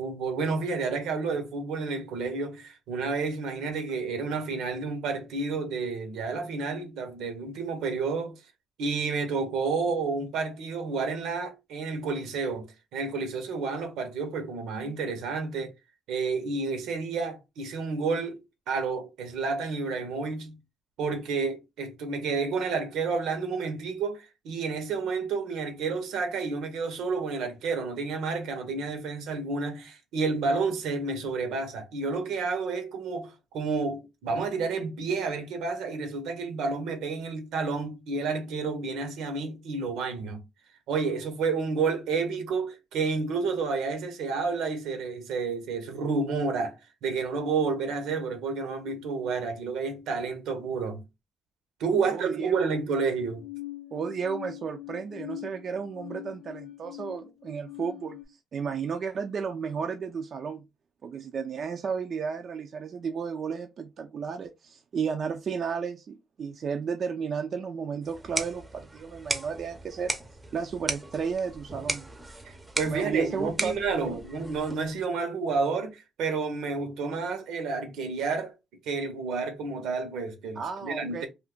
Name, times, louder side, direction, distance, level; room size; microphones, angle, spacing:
voice 1, 0.0-8.3 8.8-15.7 16.1-18.4 18.7-20.6 21.0-40.4 40.9-51.0 51.8-53.4 72.4-78.5 78.9-81.3, right 4 dB, 85° right, 0.8 m, -30 dB
voice 2, 52.0-52.8 53.9-58.2 58.5-60.6 61.0-70.1 70.5-72.1 72.8-73.8 74.1-74.2 80.6-81.3, right 6 dB, 55° right, 0.4 m, -33 dB
sound 1, 52.4-58.2, left 18 dB, 70° left, 0.6 m, -43 dB
sound 2, 68.0-75.0, right 2 dB, 15° right, 0.6 m, -36 dB
2.6 x 2.3 x 3.6 m
cardioid pair, 90°, 0 cm